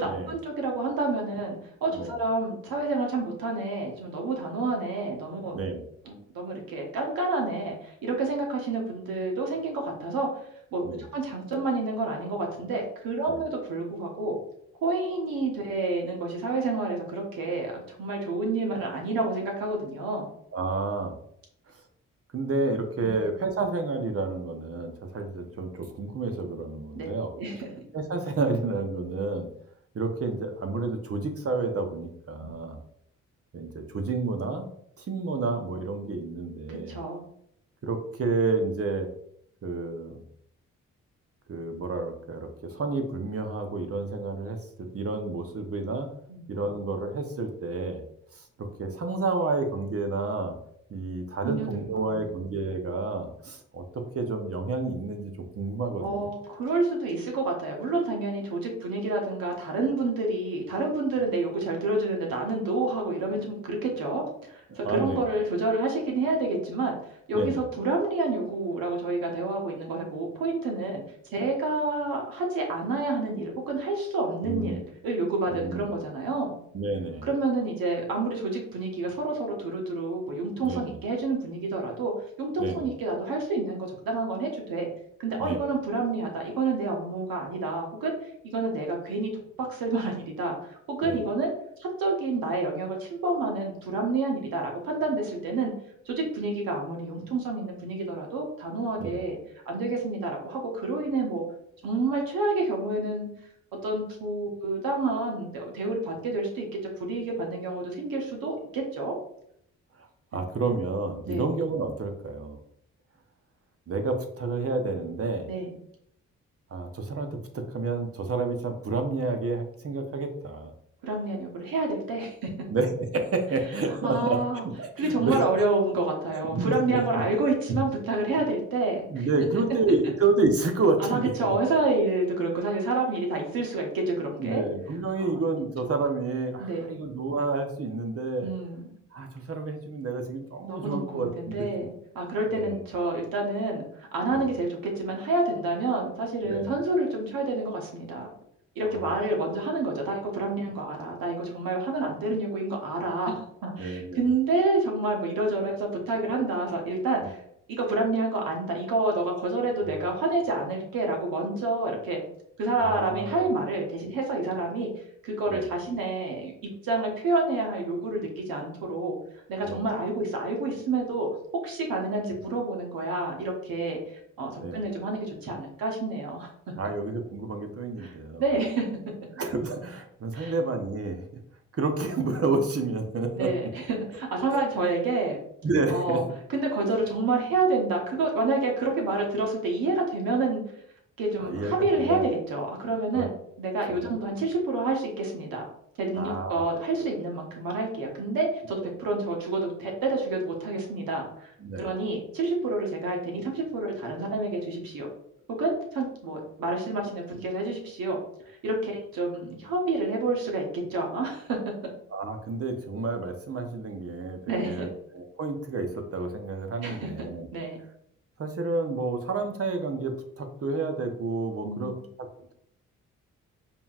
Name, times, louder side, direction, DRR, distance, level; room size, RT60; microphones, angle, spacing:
voice 1, 0.0-5.6 6.1-10.3 10.7-14.3 14.8-20.3 23.0-23.2 26.9-27.7 32.4-32.5 36.9-37.2 46.3-46.5 51.4-52.2 56.0-67.0 67.3-71.0 71.3-76.6 77.2-82.1 82.4-84.9 85.2-88.1 88.4-89.3 89.6-91.5 91.8-95.7 96.1-99.4 99.7-101.4 101.8-103.3 103.8-109.1 110.3-110.4 111.2-111.5 115.5-115.7 121.0-122.5 124.0-124.6 125.0-129.2 131.0-134.6 135.2-135.3 136.6-136.9 138.4-138.9 140.6-141.9 142.1-148.3 148.7-157.4 157.7-162.2 162.6-164.9 165.2-166.5 166.8-169.2 169.5-171.3 171.6-176.5 178.0-178.1 178.4-178.9 180.3-180.5 183.3-185.4 185.9-186.2 186.5-190.6 191.2-193.3 193.6-195.6 196.0-201.5 201.8-205.1 205.5-208.2 208.6-211.6 214.5-214.9 216.8-217.1 217.5-217.8 221.6-222.0, right 3 dB, 70° right, 1 dB, 1.3 m, -28 dB
voice 2, 20.5-21.2 21.7-21.8 22.3-27.3 27.9-29.5 29.9-32.8 33.5-34.7 35.0-37.0 37.8-39.1 39.6-40.2 41.5-46.1 46.5-48.0 48.3-50.6 50.9-56.3 64.7-65.2 67.3-67.7 74.4-74.8 75.5-75.9 76.7-77.3 80.6-81.0 82.6-82.9 85.4-85.6 91.0-91.2 99.0-99.2 110.0-112.6 113.9-115.5 116.7-120.7 122.7-125.4 126.3-127.0 129.1-131.8 134.4-138.5 139.1-141.7 142.5-142.8 144.3-144.5 146.4-146.7 148.9-149.1 153.8-154.3 157.2-157.3 159.8-160.0 162.8-163.5 165.5-165.7 169.6-169.9 174.6-174.8 176.8-178.4 179.4-181.3 181.7-183.5 184.5-184.6 185.6-186.3 191.4-192.3 193.1-193.3 193.9-194.1 196.1-196.7 197.0-197.1 198.8-198.9 201.6-201.9 212.1-217.5 218.4-222.5, right 3 dB, 40° right, 6 dB, 0.9 m, -30 dB
5.3 x 2.9 x 2.4 m, 0.70 s
hypercardioid pair, 40°, 37 cm